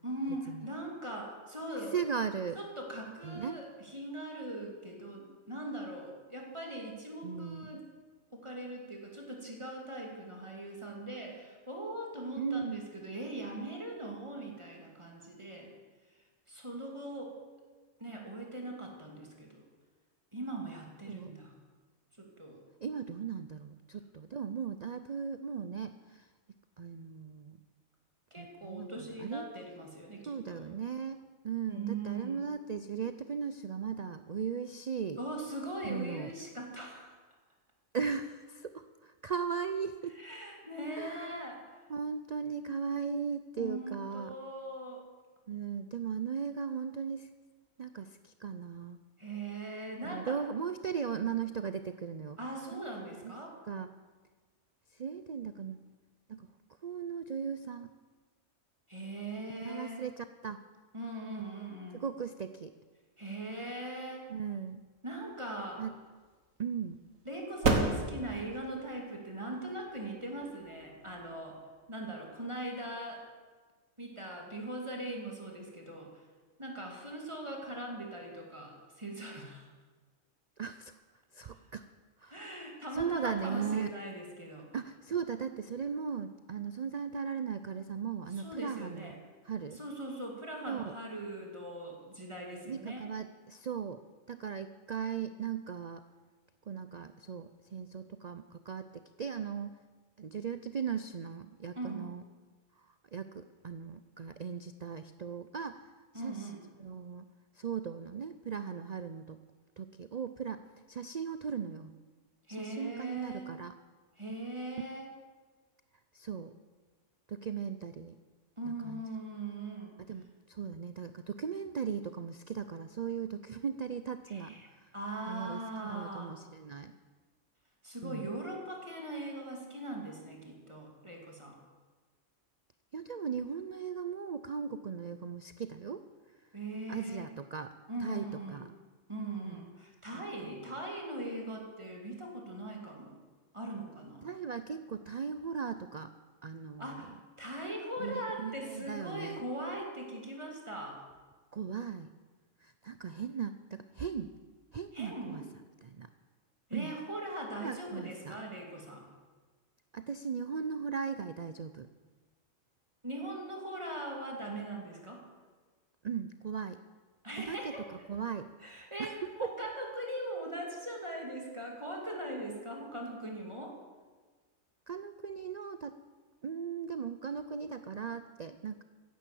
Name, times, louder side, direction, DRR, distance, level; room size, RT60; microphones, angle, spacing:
voice 1, 0.0-2.0 2.5-7.9 8.3-15.7 16.5-17.4 18.0-19.6 20.3-21.5 22.2-22.6 28.3-30.7 31.7-32.4 35.2-37.2 40.1-41.9 43.5-45.0 49.2-50.4 52.4-53.6 58.9-60.1 60.9-62.0 63.2-64.3 65.0-65.8 67.2-71.6 71.9-73.2 74.0-76.2 76.6-79.7 81.5-81.7 82.3-84.7 88.3-89.2 89.7-93.1 101.8-102.1 106.1-106.6 112.5-113.5 114.2-115.1 118.6-120.0 124.3-126.4 127.8-131.6 136.5-137.3 137.9-138.6 139.1-143.2 143.5-144.3 146.8-151.0 154.9-155.4 156.7-159.1 163.0-165.2 167.2-168.0 168.6-173.8, right 1 dB, 20° right, 0 dB, 2.6 m, -40 dB
voice 2, 1.9-2.6 3.2-3.6 7.2-7.8 12.4-12.8 21.1-21.4 22.8-26.3 26.8-27.6 28.4-28.9 29.2-29.5 30.3-35.2 35.8-36.3 37.9-40.2 41.0-41.4 41.9-44.3 45.5-47.3 47.8-49.0 50.0-52.4 52.7-52.9 53.2-53.3 53.7-53.9 55.0-55.8 56.3-56.5 56.8-57.9 59.6-60.6 61.9-62.7 64.3-64.8 65.8-65.9 66.6-67.0 80.6-80.9 81.3-81.8 82.2-82.4 82.9-83.9 84.7-89.1 89.5-89.8 90.7-90.9 92.7-94.0 94.3-96.0 96.7-99.7 100.2-102.2 103.1-105.8 106.2-106.5 106.8-107.3 107.6-109.4 109.8-111.9 112.6-113.7 116.1-116.5 117.3-118.2 118.8-119.0 120.1-120.2 120.5-124.6 125.2-126.9 128.0-128.3 132.9-136.0 136.9-137.7 138.0-138.7 139.4-139.6 140.1-140.6 144.2-146.1 146.4-147.0 148.0-149.4 151.5-152.1 152.6-154.3 154.7-155.4 155.8-156.1 156.7-156.9 157.6-158.4 159.9-161.9 166.0-166.8 167.4-167.7 168.1-168.5 169.0-169.1 174.9-175.9 176.4-178.8, right 6 dB, 50° right, 10 dB, 0.5 m, -37 dB
sound 1, 65.0-72.3, right 3 dB, 85° right, 2.1 m, -36 dB
15.5 x 10.5 x 7.7 m, 1.4 s
omnidirectional pair, 1.3 m